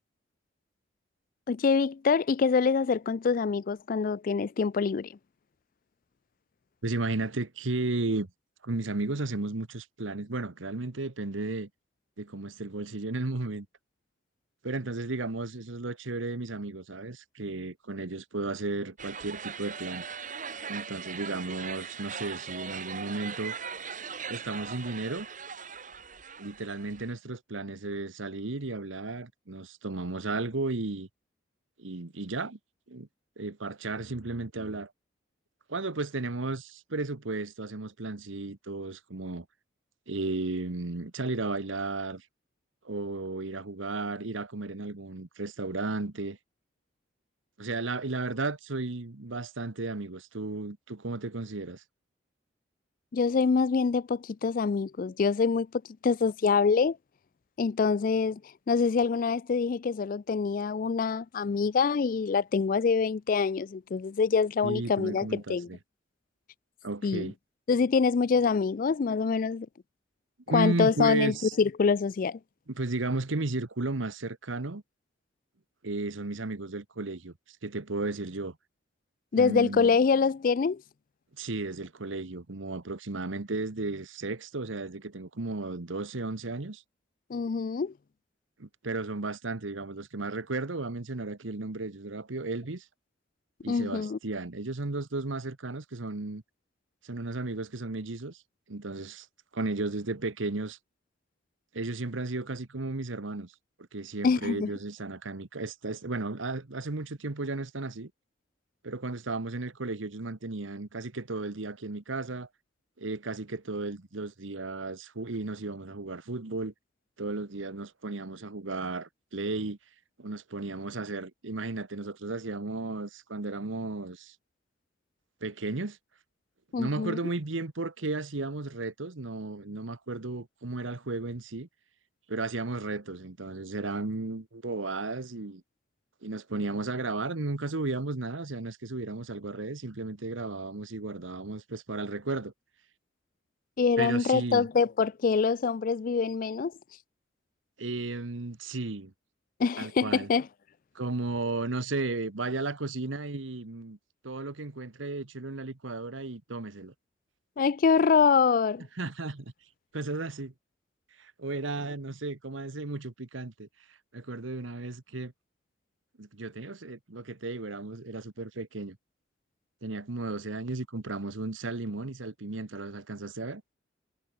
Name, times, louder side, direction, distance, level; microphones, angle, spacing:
voice 1, 1.5-5.1 53.1-55.7 56.0-57.0 57.6-58.4 58.7-65.7 67.0-67.3 67.7-69.7 70.5-72.4 79.3-80.8 87.3-87.9 93.7-94.2 104.2-104.7 126.7-127.2 143.8-146.7 149.6-150.5 157.6-158.8, left 5 dB, 45° left, 0.4 m, -25 dB
voice 2, 6.8-8.3 8.6-11.7 12.2-13.7 14.6-20.0 20.7-23.6 24.3-25.3 26.4-31.1 31.8-32.6 32.9-33.1 33.4-34.9 35.7-39.5 40.1-42.3 42.8-46.4 47.6-51.8 64.6-65.8 66.8-67.3 70.5-71.6 71.8-71.9 72.7-74.8 75.8-78.6 79.3-79.9 81.4-86.8 88.6-92.9 93.6-96.4 97.0-98.4 98.7-99.3 99.5-100.8 101.7-103.5 103.9-108.1 108.8-112.5 113.0-116.7 117.2-119.8 120.2-124.3 125.4-126.0 126.8-131.7 132.3-135.6 136.2-142.5 144.0-144.7 147.8-149.1 149.8-150.3 150.9-154.0 154.2-156.9 159.0-159.5 159.9-160.5 161.2-165.3 166.2-169.0 169.8-173.6, right 2 dB, 85° right, 1.3 m, -34 dB
sound 1, 19.0-27.1, right 6 dB, 40° right, 4.7 m, -40 dB
head